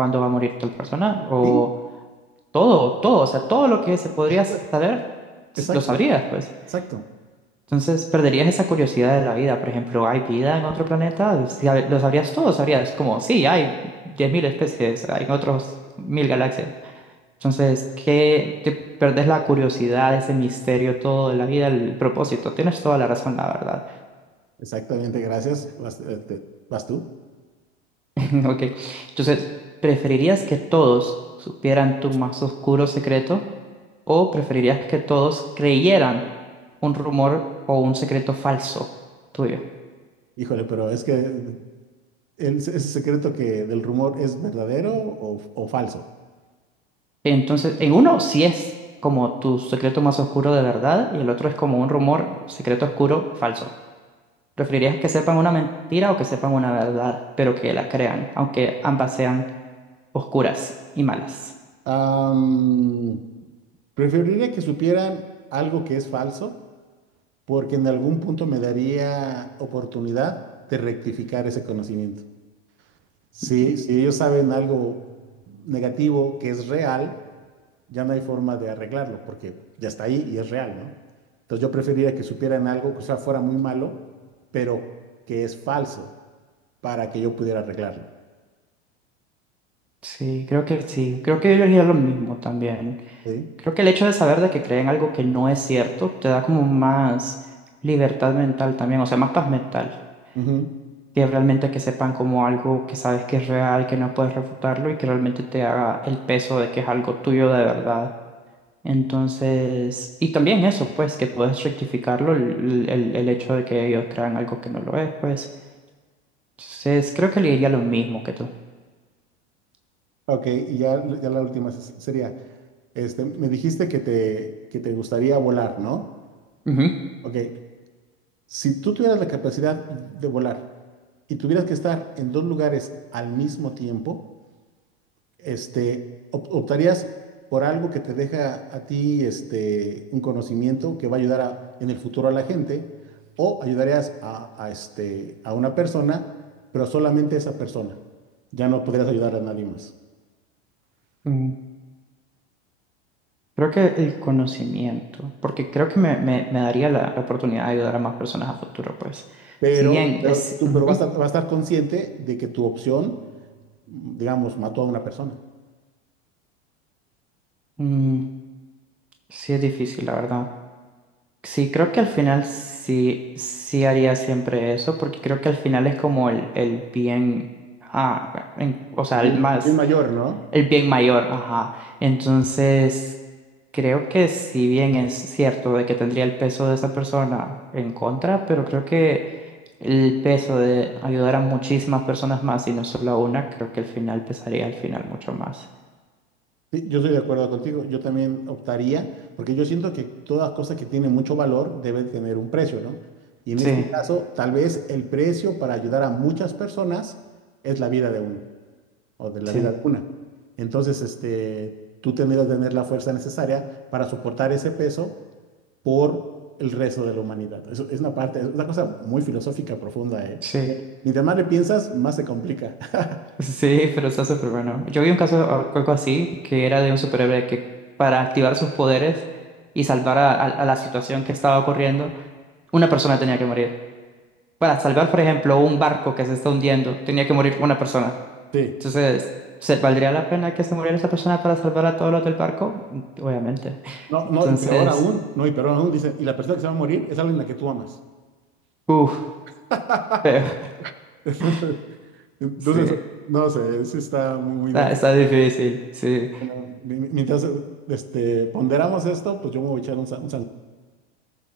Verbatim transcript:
cuándo va a morir tal persona, o sí. todo, todo, o sea, todo lo que se podría saber, Exacto. lo sabrías, pues. Exacto. Entonces, perderías esa curiosidad de la vida. Por ejemplo, ¿hay vida en otro planeta? ¿Lo sabrías todo? ¿Sabrías como, sí, hay diez mil especies, hay en otros mil galaxias? Entonces, ¿qué? Te perdés la curiosidad, ese misterio, todo de la vida, el propósito. Tienes toda la razón, la verdad. Exactamente, gracias. ¿Vas, te, vas tú? Ok. Entonces, ¿preferirías que todos supieran tu más oscuro secreto o preferirías que todos creyeran un rumor o un secreto falso tuyo? Híjole, pero es que el, ese secreto que del rumor es verdadero o, o falso. Entonces, en uno sí es como tu secreto más oscuro de verdad y el otro es como un rumor, secreto oscuro, falso. ¿Preferirías que sepan una mentira o que sepan una verdad, pero que la crean, aunque ambas sean oscuras y malas? Um, preferiría que supieran algo que es falso, porque en algún punto me daría oportunidad de rectificar ese conocimiento. Sí, si ellos saben algo negativo que es real, ya no hay forma de arreglarlo, porque ya está ahí y es real, ¿no? Entonces yo preferiría que supieran algo que o sea, fuera muy malo, pero que es falso, para que yo pudiera arreglarlo. Sí, creo que sí. Creo que yo haría lo mismo también. ¿Sí? Creo que el hecho de saber de que creen algo que no es cierto te da como más libertad mental también, o sea, más paz mental. Uh-huh. Que realmente que sepan como algo que sabes que es real, que no puedes refutarlo y que realmente te haga el peso de que es algo tuyo de verdad. Entonces, y también eso, pues, que puedes rectificarlo, el, el, el hecho de que ellos crean algo que no lo es, pues. Entonces, creo que le diría lo mismo que tú. Ok, y ya, ya la última sería, este, me dijiste que te, que te gustaría volar, ¿no? Uh-huh. Ok, si tú tuvieras la capacidad de volar y tuvieras que estar en dos lugares al mismo tiempo, este, optarías por algo que te deja a ti este, un conocimiento que va a ayudar a, en el futuro a la gente, o ayudarías a, a, este, a una persona, pero solamente a esa persona. Ya no podrías ayudar a nadie más. Mm. Creo que el conocimiento, porque creo que me, me, me daría la, la oportunidad de ayudar a más personas a futuro, pues. Pero, si bien, pero, es, tú, pero vas, a, vas a estar consciente de que tu opción, digamos, mató a una persona. Mm, sí es difícil, la verdad. Sí, creo que al final sí, sí haría siempre eso, porque creo que al final es como el, el bien, ah, en, o sea, el más... El bien mayor, ¿no? El bien mayor, ajá. Entonces, creo que si bien es cierto de que tendría el peso de esa persona en contra, pero creo que el peso de ayudar a muchísimas personas más y no solo a una, creo que al final pesaría al final mucho más. Sí, yo estoy de acuerdo contigo. Yo también optaría, porque yo siento que toda cosa que tiene mucho valor debe tener un precio, ¿no? Y en sí. este caso, tal vez el precio para ayudar a muchas personas es la vida de uno, o de la sí. vida de una. Entonces, este, tú tendrías que tener la fuerza necesaria para soportar ese peso por el resto de la humanidad. Eso es una parte, es una cosa muy filosófica, profunda, ¿eh? Sí. Mientras más le piensas, más se complica. Sí, pero está súper bueno. Yo vi un caso, algo así, que era de un superhéroe que para activar sus poderes y salvar a, a, a la situación que estaba ocurriendo, una persona tenía que morir. Para salvar, por ejemplo, un barco que se está hundiendo, tenía que morir una persona. Sí. Entonces, ¿se valdría la pena que se muriera esa persona para salvar a todos los del barco? Obviamente. No, no, Entonces... y peor aún, no, y peor aún, dice, y la persona que se va a morir es alguien a la que tú amas. Uf. Entonces, sí. no sé, eso está muy... Está, está difícil, sí. Bueno, mientras este, ponderamos esto, pues yo me voy a echar un, un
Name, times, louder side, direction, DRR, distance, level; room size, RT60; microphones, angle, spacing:
voice 1, 0.0-1.7 2.5-5.0 5.5-6.5 7.7-13.7 14.2-15.7 16.0-16.9 17.4-23.8 28.2-29.5 29.8-31.1 31.6-33.4 34.1-36.2 36.8-37.4 37.7-38.9 39.4-39.6 47.2-48.7 49.0-53.7 54.6-59.4 60.1-61.5 73.4-73.5 90.0-93.2 93.7-97.3 97.8-99.9 101.2-108.1 108.8-115.5 116.6-118.5 126.7-127.0 151.2-151.5 153.6-159.5 159.8-160.4 160.6-161.0 167.8-168.2 169.3-170.5 171.4-177.4 177.8-178.2 178.6-179.6 180.5-183.1 183.7-189.2 189.8-193.4 193.7-195.6 203.6-203.8 209.5-209.7 220.4-220.7 223.4-227.6 228.0-229.2 229.8-232.2 232.7-233.7 234.6-238.2 238.8-239.2 239.6-244.1 244.4-244.9 248.9-249.2 250.2-250.5 251.4-251.6 252.7-252.9 254.7-256.5, right 2 dB, 5° right, 6 dB, 0.4 m, -20 dB
voice 2, 5.6-6.0 6.7-7.0 24.6-26.4 26.7-27.1 40.4-41.6 42.4-46.0 61.9-63.2 64.0-65.2 65.5-66.6 67.5-70.4 70.7-72.2 73.4-75.0 75.5-77.1 77.9-79.5 79.8-80.9 81.5-83.9 84.5-84.8 85.3-86.1 86.8-88.0 93.2-93.5 100.3-100.7 120.3-122.3 123.0-126.1 127.2-127.5 128.5-130.6 131.3-134.2 135.4-136.0 136.3-137.0 137.5-142.9 143.4-146.3 146.7-147.9 148.5-149.9 159.6-163.2 163.9-165.3 179.1-180.4 196.7-199.1 199.4-203.0 203.5-207.1 207.6-208.4 209.2-210.0 210.6-211.7 212.0-213.7 213.9-215.1 215.8-216.2 216.6-220.4 220.7-220.8 221.0-223.2 238.5-238.7 244.1-247.9 249.7-250.2 251.3-251.8 252.4-253.0 253.3-254.9 256.4-260.4, right 7 dB, 35° right, 11 dB, 0.7 m, -23 dB
20.5 x 6.8 x 2.5 m, 1.4 s
hypercardioid pair, 90°, 33 cm